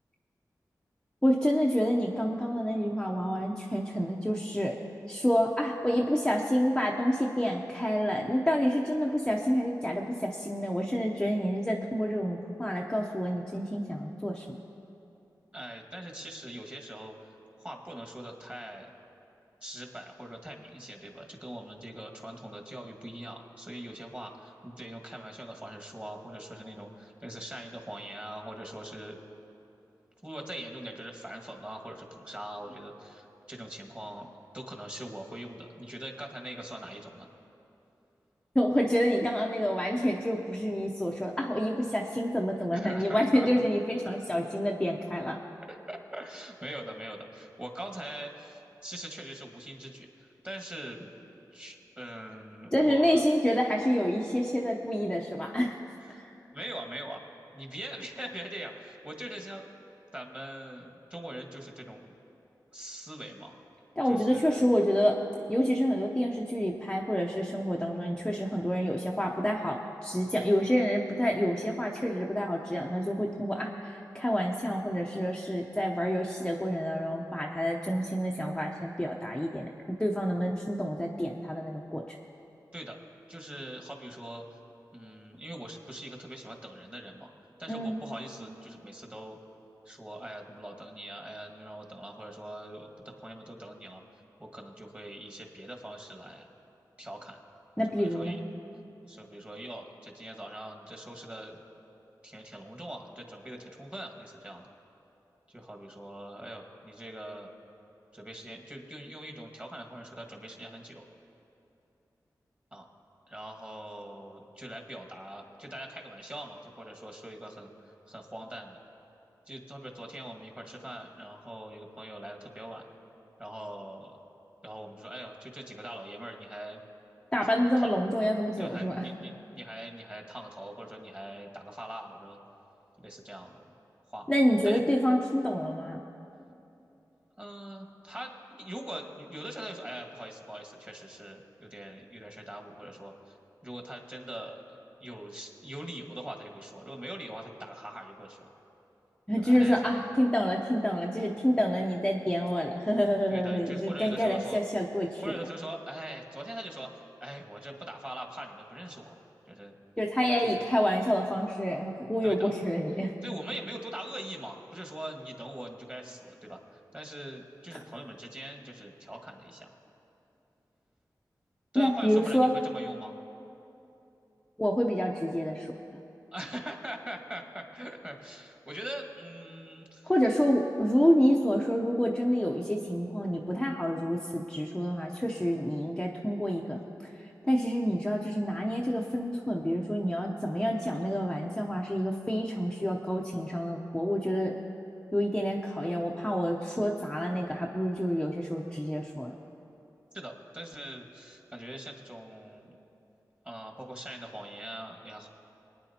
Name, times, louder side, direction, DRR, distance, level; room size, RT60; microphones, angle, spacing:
voice 1, 1.2-4.8 5.1-14.6 38.5-45.4 52.7-55.7 56.1-56.4 64.0-65.2 65.5-82.0 87.7-88.0 97.8-98.4 127.3-129.1 134.3-136.0 149.3-155.3 160.0-163.1 167.7-167.8 171.7-172.5 174.6-175.7 180.1-186.8 187.2-194.6 195.1-199.4, equal, 10° left, -1 dB, 0.7 m, -28 dB
voice 2, 15.5-17.1 17.6-18.9 19.6-29.2 30.2-34.3 34.5-37.3 42.7-43.6 45.7-51.0 51.5-53.3 56.0-56.2 56.5-57.2 57.5-59.7 60.1-62.1 62.7-63.6 64.0-64.7 82.7-83.0 83.3-84.6 84.9-87.3 87.6-89.4 89.9-92.9 93.2-94.0 94.4-96.5 97.0-97.4 97.9-98.4 99.0-101.6 102.2-104.7 105.5-107.5 108.1-111.0 112.7-112.9 113.3-118.8 119.5-122.9 123.4-124.2 124.6-126.8 127.5-127.9 128.6-132.4 133.0-133.6 134.1-134.3 134.6-134.8 137.4-143.4 143.6-144.6 145.0-148.4 149.3-150.1 153.3-154.6 155.2-156.9 157.2-159.7 160.5-160.6 162.2-162.5 163.2-169.7 171.7-172.4 172.6-173.1 176.3-180.1 200.1-202.7 203.4-205.3, right 1 dB, 20° right, 2 dB, 1.8 m, -42 dB
24.5 x 9.5 x 2.9 m, 2.8 s
wide cardioid pair, 60°, 7 cm